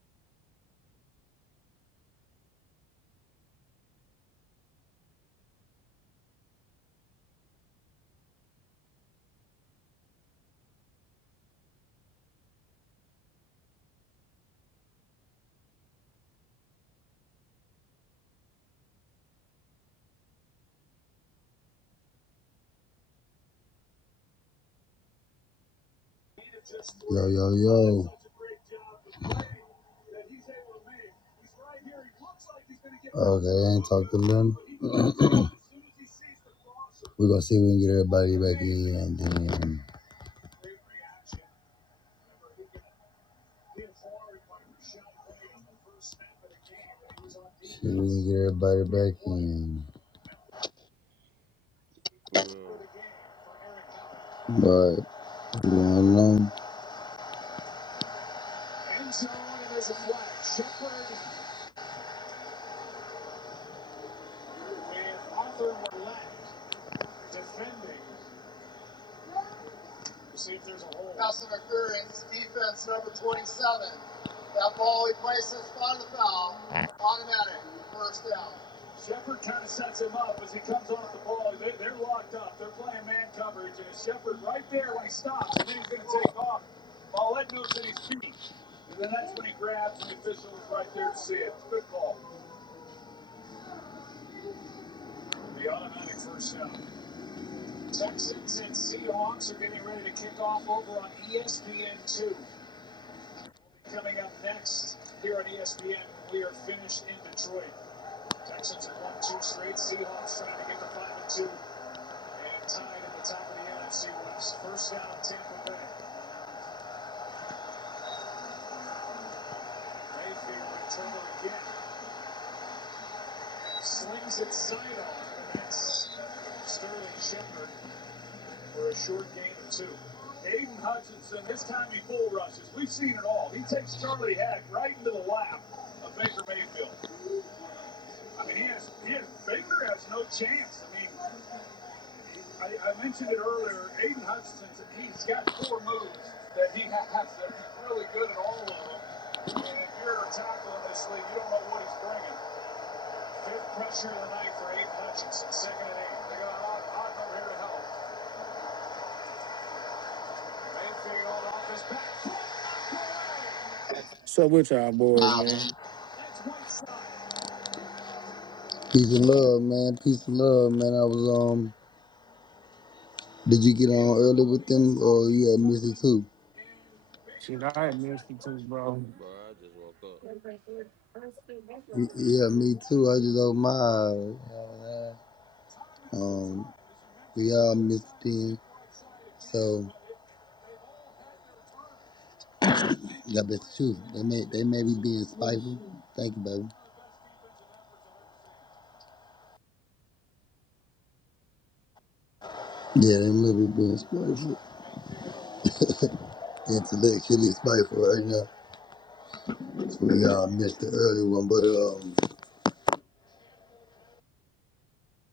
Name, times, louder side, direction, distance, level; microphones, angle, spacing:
voice 1, 27.1-28.0 33.2-34.5 34.8-35.5 37.2-39.7 47.8-49.6 52.3-52.4 54.5-55.0 55.6-56.5 58.1-61.2 64.9-65.1 65.6-65.7 70.4-70.5 71.2-71.4 71.7-72.0 72.3-73.9 74.6-75.5 75.8-77.6 78.0-78.5 79.4-80.3 80.7-80.8 81.3-82.2 83.1-83.5 84.5-85.8 86.1-86.6 87.1-87.9 89.0-89.3 89.6-89.9 90.7-92.1 95.6-95.8 96.4-96.5 97.9-99.5 99.9-100.0 100.4-100.8 101.3-102.3 104.1-104.2 104.4-104.9 105.2-105.4 105.9-106.0 106.3-106.5 106.9-107.0 107.4-107.5 108.6-108.7 109.2-111.5 112.4-112.8 113.2-113.4 113.9-114.1 114.4-115.4 115.7-115.8 118.0-118.2 118.9-119.1 120.1-121.6 123.6-125.1 125.5-126.1 126.7-126.8 127.2-127.4 128.8-129.2 129.7-129.8 130.5-131.0 131.7-131.8 132.1-132.5 132.8-135.6 136.2-136.6 137.3-137.4 138.5-138.7 139.1-139.2 139.5-140.6 141.0-141.3 142.8-144.4 145.3-146.0 146.6-147.2 147.9-148.8 149.5-152.2 153.0-158.1 158.5-163.8 165.2-165.7 166.7-166.8 168.9-171.7 173.5-176.2 182.0-184.3 184.9-185.1 186.1-186.5 187.4-188.0 188.2-188.5 189.5-189.8 192.6-192.9 193.3-193.9 194.2-195.6 196.2-196.6 202.9-204.5 205.6-206.1 206.7-208.4 209.8-211.9, left 5 dB, 15° left, 0.8 m, -27 dB
voice 2, 51.1-51.5 51.9-52.0 52.3-52.8 179.1-180.3, right 9 dB, 35° right, 5.0 m, -47 dB
voice 3, 163.9-165.6 177.4-179.1 180.7-180.9 181.1-182.0, right 40 dB or more, 70° right, 0.8 m, -27 dB
supercardioid pair, 125°, 29 cm